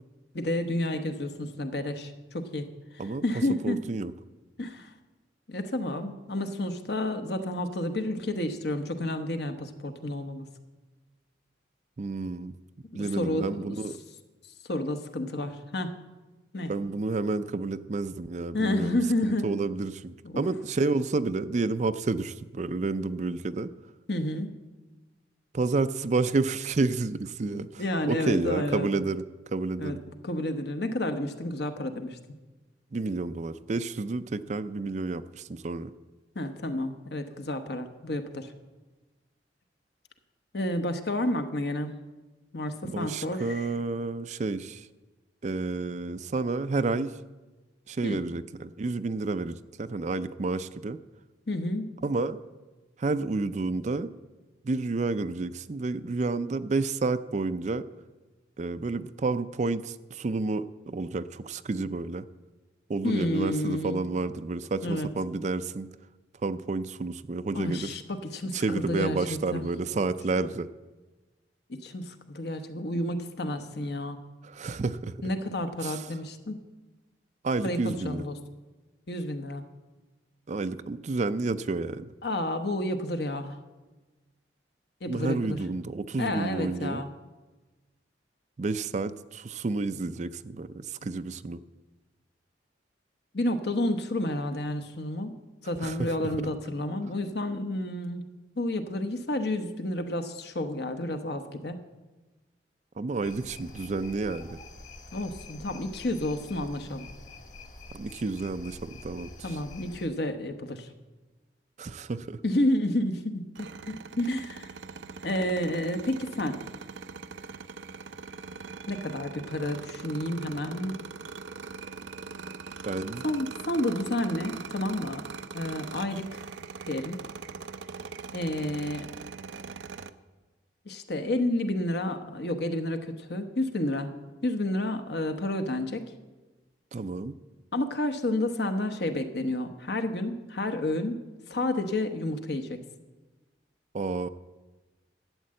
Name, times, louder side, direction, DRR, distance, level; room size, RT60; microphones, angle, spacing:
voice 1, 0.3-2.7 3.2-3.8 4.6-4.9 5.5-10.5 12.9-13.5 14.7-16.0 16.5-16.7 18.5-19.5 20.2-20.4 24.1-24.6 27.5-28.9 29.8-30.0 30.2-32.2 36.3-38.5 40.5-41.9 42.5-43.7 48.0-48.2 51.5-51.9 63.0-64.0 64.8-65.1 67.5-69.7 71.7-74.2 75.2-76.6 77.6-78.3 79.1-79.6 82.2-83.6 85.0-85.6 86.2-87.1 93.3-95.3 95.6-98.3 98.6-101.8 105.1-107.1 109.4-110.9 112.4-114.7 115.2-116.6 118.9-121.0 123.2-125.3 125.5-126.4 126.9-127.3 128.3-129.1 130.9-134.1 134.4-136.1 137.7-141.2 141.5-142.8, left 1 dB, 60° left, 7 dB, 1.0 m, -30 dB
voice 2, 3.6-4.1 12.0-12.6 13.0-14.0 16.7-23.7 25.5-30.0 32.9-35.9 42.8-44.9 45.4-47.2 47.9-51.0 52.0-52.4 53.0-54.1 54.6-57.8 58.6-62.2 62.9-65.9 66.4-67.9 68.5-70.7 74.4-75.1 75.8-76.1 77.4-78.2 80.5-82.1 85.1-87.0 88.6-91.6 95.8-96.1 103.0-104.6 107.9-109.6 111.8-112.4 122.8-123.2 136.9-137.3 143.9-144.3, right 3 dB, 40° right, 12 dB, 0.4 m, -30 dB
sound 1, 103.2-110.1, left 2 dB, 45° left, 1.7 m, -47 dB
sound 2, 113.5-130.1, right 5 dB, 85° right, 0.6 m, -41 dB
12.5 x 8.5 x 7.6 m, 1.2 s
head